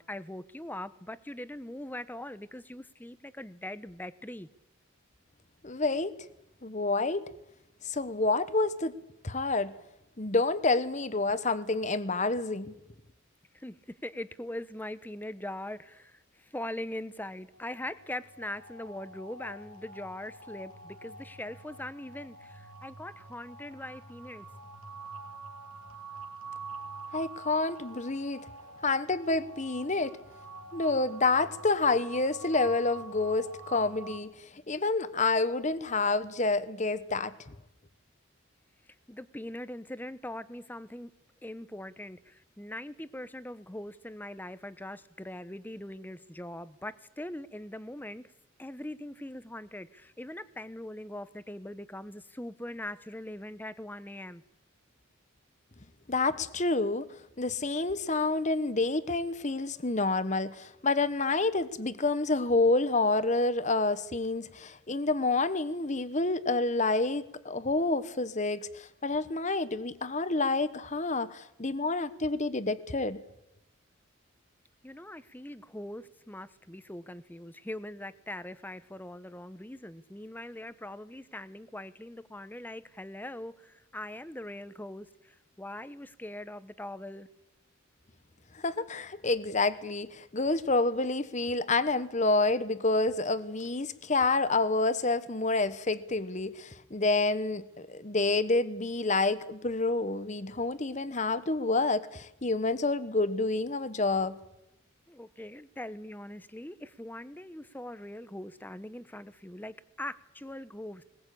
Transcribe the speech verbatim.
I woke you up, but you didn't move at all because you sleep like a dead battery. Wait, what? So, what was the third? Don't tell me it was something embarrassing. It was my peanut jar falling inside. I had kept snacks in the wardrobe and the jar slipped because the shelf was uneven. I got haunted by peanuts. I can't breathe. Haunted by Peanut. No, that's the highest level of ghost comedy. Even I wouldn't have ju- guessed that. The peanut incident taught me something important. ninety percent of ghosts in my life are just gravity doing its job, but still, in the moment, everything feels haunted. Even a pen rolling off the table becomes a supernatural event at one a m. That's true. The same sound in daytime feels normal, but at night it becomes a whole horror uh, scenes. In the morning we will uh, like oh physics, but at night we are like ha demon activity detected. You know, I feel ghosts must be so confused. Humans act terrified for all the wrong reasons. Meanwhile, they are probably standing quietly in the corner, like, hello, I am the real ghost. Why are you scared of the towel? Exactly. Girls probably feel unemployed because uh, we scare ourselves more effectively than they did be like, bro, we don't even have to work. Humans are good doing our job. Okay, tell me honestly, if one day you saw a real ghost standing in front of you, like actual ghost,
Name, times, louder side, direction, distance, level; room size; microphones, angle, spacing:
voice 1, 0.0-4.5 13.5-24.5 38.9-41.1 41.4-48.3 48.6-54.4 74.8-87.3 105.1-111.0, left 1 dB, 10° left, 0.8 m, -41 dB
voice 2, 5.6-6.2 6.6-7.3 7.8-9.0 9.2-9.7 10.2-12.7 27.1-28.5 28.8-30.2 30.7-37.5 56.1-57.1 57.4-73.2 88.5-104.4, left 3 dB, 35° left, 1.1 m, -28 dB
sound 1, 17.5-34.2, right 3 dB, 80° right, 3.3 m, -47 dB
21.0 x 21.0 x 8.5 m
head